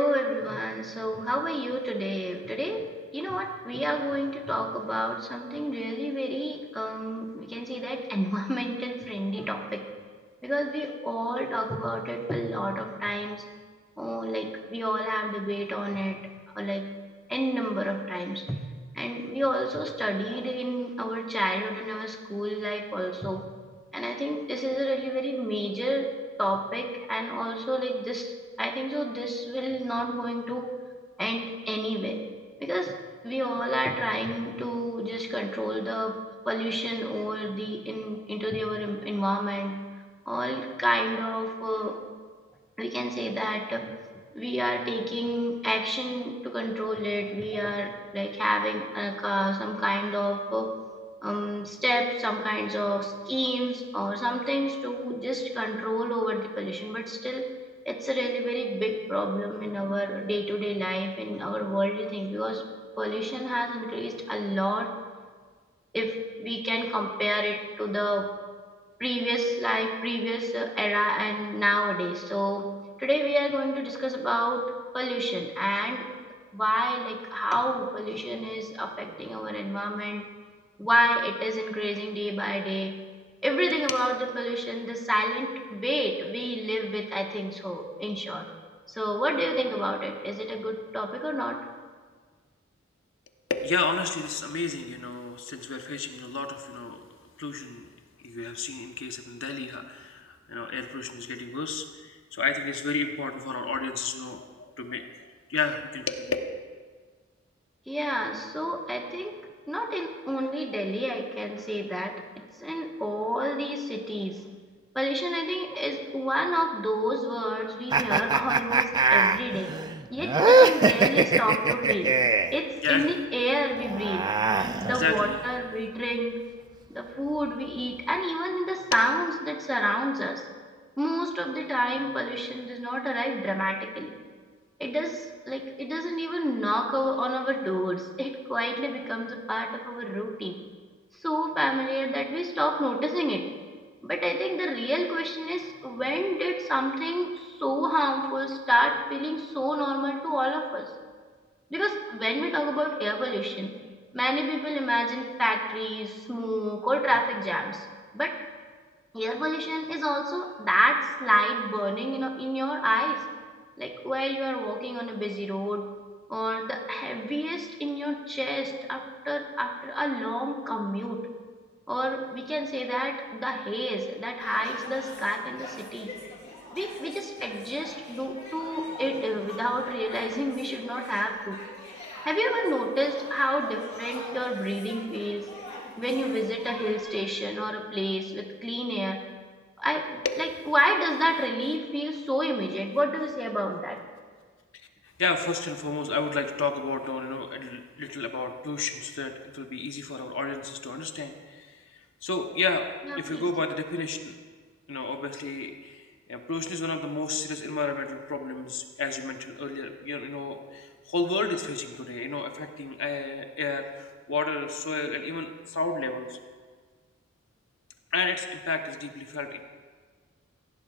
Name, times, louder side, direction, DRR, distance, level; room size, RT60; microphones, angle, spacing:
voice 1, 0.0-9.8 10.4-13.4 14.0-16.2 16.5-16.9 17.3-18.6 18.9-23.4 23.9-26.1 26.4-28.3 28.6-30.7 31.2-32.2 32.6-32.9 33.2-36.2 36.4-39.8 40.3-42.0 42.8-43.9 44.3-50.7 51.2-57.5 57.8-62.6 63.0-64.9 65.9-68.3 69.0-72.7 73.0-76.1 76.5-80.2 80.8-82.9 83.4-88.4 88.9-91.6 107.9-109.4 109.7-114.4 114.9-119.7 120.1-122.2 122.5-126.4 126.9-130.4 131.0-134.1 134.8-140.6 141.2-143.5 144.0-150.9 151.7-153.8 154.1-157.9 158.1-158.4 159.1-163.2 163.8-165.9 166.3-171.3 171.9-176.1 176.7-181.6 182.1-185.5 186.0-189.2 189.8-194.0 203.0-203.5, equal, ahead, 0 dB, 1.4 m, -29 dB
voice 2, 93.5-97.0 97.4-97.9 98.2-105.0 105.5-106.4 122.8-123.1 124.9-125.4 128.9-129.0 190.2-190.3 195.2-201.7 202.2-202.8 203.2-204.3 204.9-206.0 206.3-216.4 218.1-219.6, left 4 dB, 85° left, 5 dB, 1.0 m, -31 dB
sound 1, 117.9-122.6 123.8-125.5, right 3 dB, 20° right, 0.3 m, -22 dB
Shrieks and Squeals, 174.4-187.0, left 1 dB, 35° left, 3.7 m, -42 dB
18.5 x 16.0 x 2.5 m, 1.5 s
head